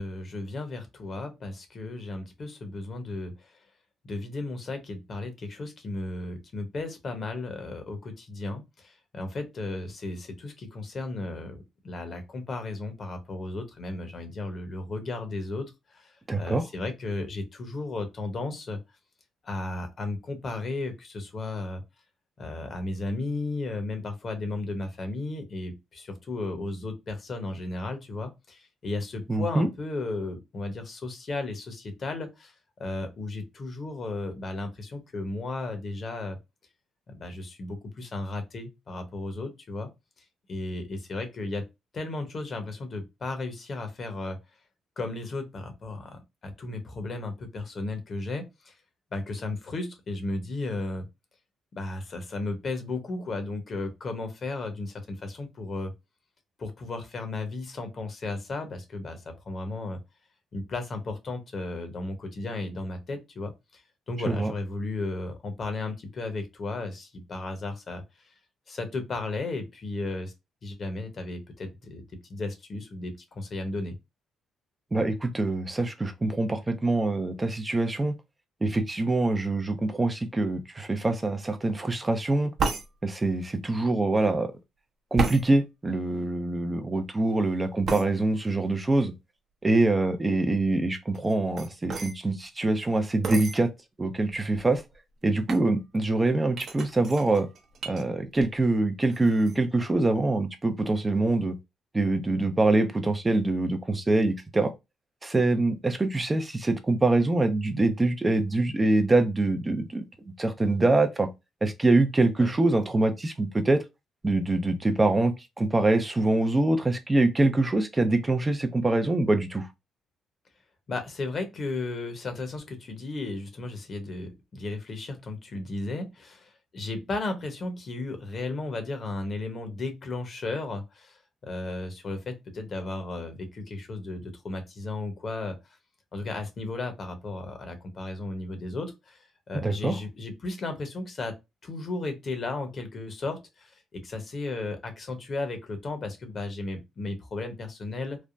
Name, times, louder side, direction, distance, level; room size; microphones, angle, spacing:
voice 1, 0.0-3.5 4.0-18.8 19.4-21.8 22.4-36.4 37.1-39.9 40.5-41.6 41.9-44.4 45.0-48.7 49.1-51.1 51.7-55.9 56.6-60.0 60.5-63.8 64.1-68.3 68.7-70.3 70.6-74.0 112.4-112.5 120.9-135.6 136.1-141.3 141.6-148.2, left 2 dB, 45° left, 1.0 m, -34 dB
voice 2, 16.3-16.6 29.3-29.7 64.3-64.5 74.9-78.1 78.6-82.5 83.0-84.5 85.1-89.1 89.6-93.7 94.0-94.8 95.2-97.5 97.9-101.5 101.9-104.7 105.2-110.0 110.4-111.3 111.6-113.8 114.2-119.7 139.5-140.0, right 2 dB, 20° right, 0.5 m, -24 dB
sound 1, 82.6-82.9 85.2-85.4 87.8-88.1 91.1-92.2 93.2-93.6 94.3-94.4 94.5-94.9 95.5-95.7 96.5-98.0 98.4-98.8 99.1-99.6, right 3 dB, 55° right, 0.7 m, -32 dB
3.3 x 2.1 x 2.5 m
cardioid pair, 90°, 0 cm